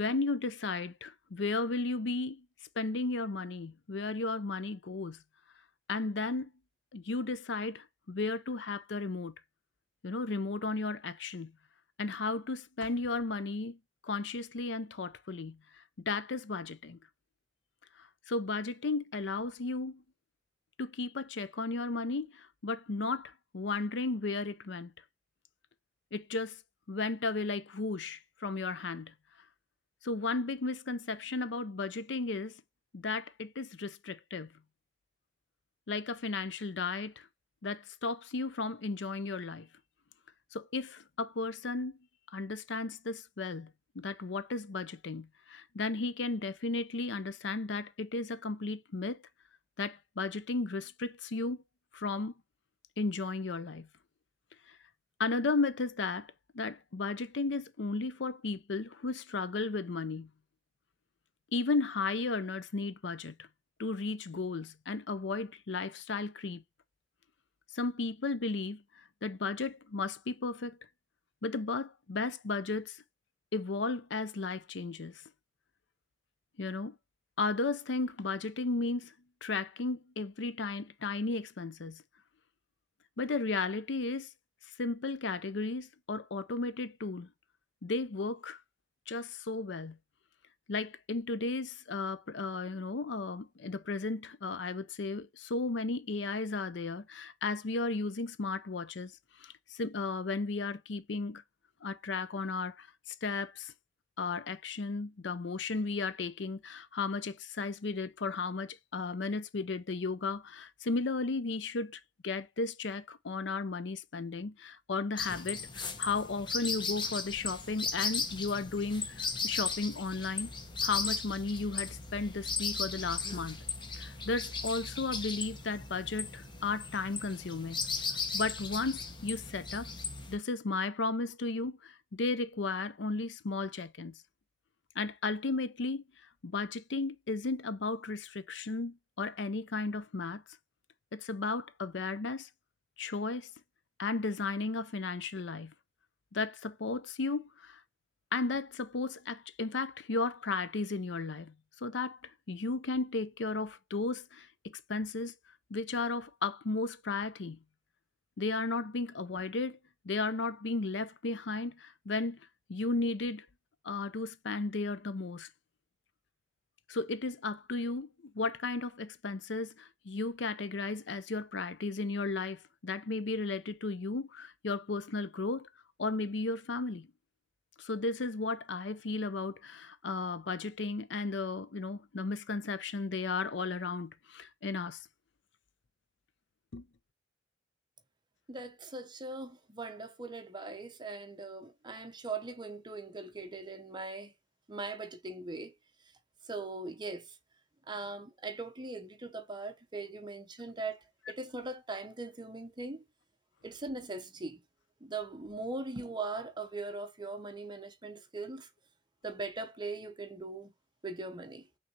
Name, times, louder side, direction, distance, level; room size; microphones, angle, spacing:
voice 1, 0.0-2.5 2.8-5.2 5.9-6.5 6.9-9.3 10.0-11.5 12.0-13.8 14.0-17.0 18.0-20.0 20.8-24.9 26.1-26.6 26.9-29.1 30.0-32.5 32.9-34.5 35.9-37.3 37.6-39.7 40.5-42.0 42.3-43.7 44.0-49.2 49.8-51.6 51.9-52.3 53.0-53.9 55.2-60.3 61.5-63.5 63.8-66.6 67.7-68.8 69.2-70.8 71.4-73.0 73.5-75.2 76.6-76.9 77.4-79.1 79.4-82.0 83.2-84.3 84.8-87.3 87.8-88.6 89.1-90.0 90.7-99.1 99.4-101.4 101.8-103.7 104.2-120.5 120.8-123.6 123.9-127.8 128.3-129.9 130.3-134.1 135.0-136.0 136.4-140.4 141.1-142.5 143.0-143.5 144.0-145.7 146.3-147.8 148.3-151.5 151.8-155.3 155.7-157.6 158.4-159.8 160.0-162.4 162.7-163.5 163.8-165.5 166.9-175.7 176.0-177.1 177.8-185.0 186.7-186.9, left 3 dB, 70° left, 0.6 m, -34 dB
sound 1, 115.2-130.4, left 4 dB, 25° left, 0.8 m, -37 dB
voice 2, 188.5-194.3 194.7-195.7 196.4-197.4 197.9-203.1 203.6-204.6 205.0-208.7 209.2-210.7 211.0-211.7, right 3 dB, 25° right, 0.7 m, -40 dB
5.8 x 3.3 x 2.8 m
head